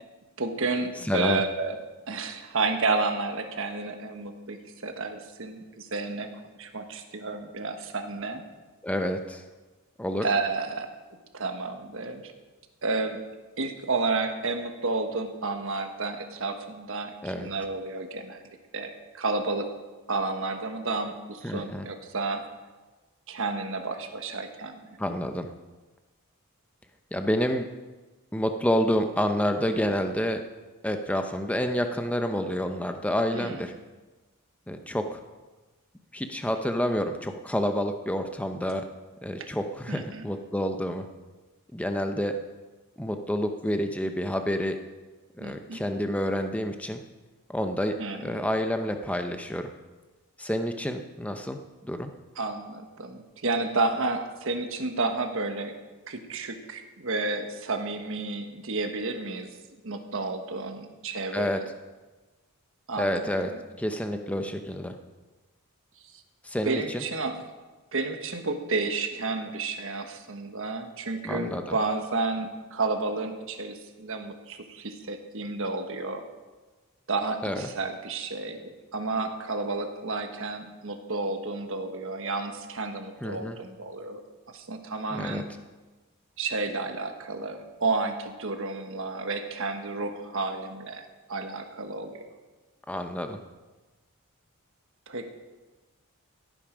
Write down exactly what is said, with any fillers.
Bugün Selam. eee, hangi alanlarda kendini en mutlu hissedersin üzerine konuşmak istiyorum biraz seninle. Evet, olur. Eee, tamamdır. Eee, ilk olarak en mutlu olduğun anlarda etrafında kimler Evet. oluyor genellikle? Kalabalık alanlarda mı daha Hı mutlusun hı. yoksa kendinle baş başayken mi? Anladım. Ya, benim mutlu olduğum anlarda genelde etrafımda en yakınlarım oluyor, onlar da ailemdir. Hımm. Eee, çok hiç hatırlamıyorum çok kalabalık bir ortamda, eee, çok Hı hı. mutlu olduğumu. Genelde mutluluk verici bir haberi, eee, Hı hı. kendim öğrendiğim için onu da, eee, Hımm. ailemle paylaşıyorum. Senin için nasıl durum? Anladım. Yani daha senin için daha böyle küçük ve samimi diyebilir miyiz mutlu olduğun çevre? Evet, evet, Anladım. evet. Kesinlikle o şekilde. Senin Benim için için a benim için bu değişken bir şey aslında. Çünkü anladım. bazen kalabalığın içerisinde mutsuz hissettiğim de oluyor. Daha Evet, içsel bir şey ama kalabalıktayken mutlu olduğum da oluyor. Yalnızken de hı mutlu hı, olduğum da oluyor. Aslında tamamen evet, şeyle alakalı, o anki durumla ve kendi ruh halimle alakalı oluyor. anladım. Pek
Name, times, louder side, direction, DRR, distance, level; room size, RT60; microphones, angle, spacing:
voice 1, 0.4-1.8 2.1-6.3 6.6-8.4 10.2-10.9 11.3-12.3 12.8-13.2 13.6-18.4 18.7-19.7 20.1-22.4 23.3-25.0 33.3-33.6 39.9-40.2 45.4-45.8 48.0-48.3 52.4-55.7 56.1-59.5 59.8-61.5 62.9-63.1 63.4-63.6 66.6-67.4 67.9-76.3 77.1-85.4 86.4-92.2 95.1-95.3, right 3 dB, 60° right, 6 dB, 1.2 m, -31 dB
voice 2, 1.1-1.4 8.8-9.4 10.0-10.2 17.2-17.5 21.4-21.9 25.0-25.5 27.1-27.7 28.3-30.4 30.8-33.7 34.7-35.2 36.1-38.8 39.2-41.0 41.7-42.4 43.0-44.8 45.4-47.0 47.5-47.9 48.2-49.7 50.4-51.6 51.8-52.1 61.3-61.6 63.0-63.5 63.8-64.9 66.4-67.0 71.2-71.8 77.4-77.7 83.2-83.6 85.1-85.4 92.9-93.4, equal, 5° left, 6 dB, 0.7 m, -28 dB
15.0 x 9.1 x 5.1 m, 1.2 s
head